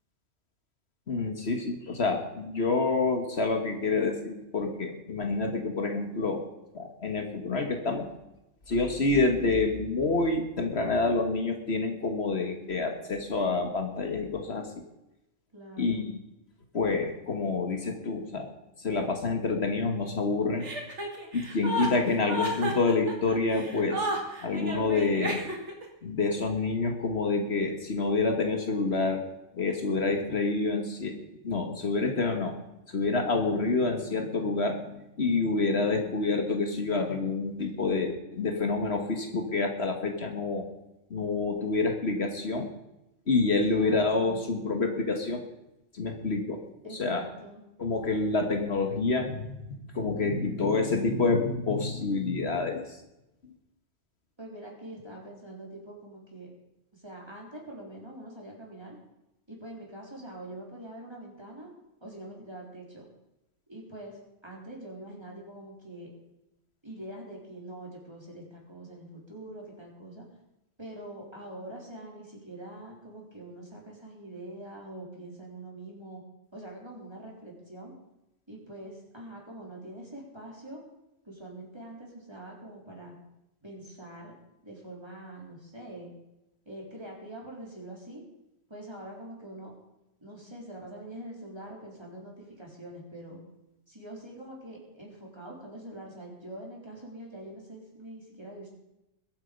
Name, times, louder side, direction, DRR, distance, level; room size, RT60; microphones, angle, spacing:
voice 1, 1.1-6.4 6.7-8.1 8.7-14.7 15.8-16.0 16.7-18.5 18.8-20.7 21.3-24.1 24.4-25.4 26.0-29.2 29.5-32.6 32.9-40.7 41.1-42.7 43.3-45.4 45.9-46.6 46.9-47.3 47.8-53.0 53.4-53.5, left 3 dB, 60° left, 5 dB, 1.7 m, -28 dB
voice 2, 15.5-16.0 43.5-44.4 46.8-47.6 54.4-56.5 56.9-59.0 59.5-61.7 62.0-63.1 63.7-66.1 66.8-70.2 70.8-76.2 76.5-77.9 78.5-80.8 81.3-83.1 83.6-84.3 84.6-86.1 86.7-88.2 88.7-89.7 90.2-93.4 93.9-98.7, right 1 dB, 20° right, -2 dB, 4.0 m, -44 dB
Chuckle chortle, 20.6-25.8, equal, 70° right, 2.8 m, -33 dB
22.0 x 8.5 x 5.3 m, 0.92 s
omnidirectional pair, 1.2 m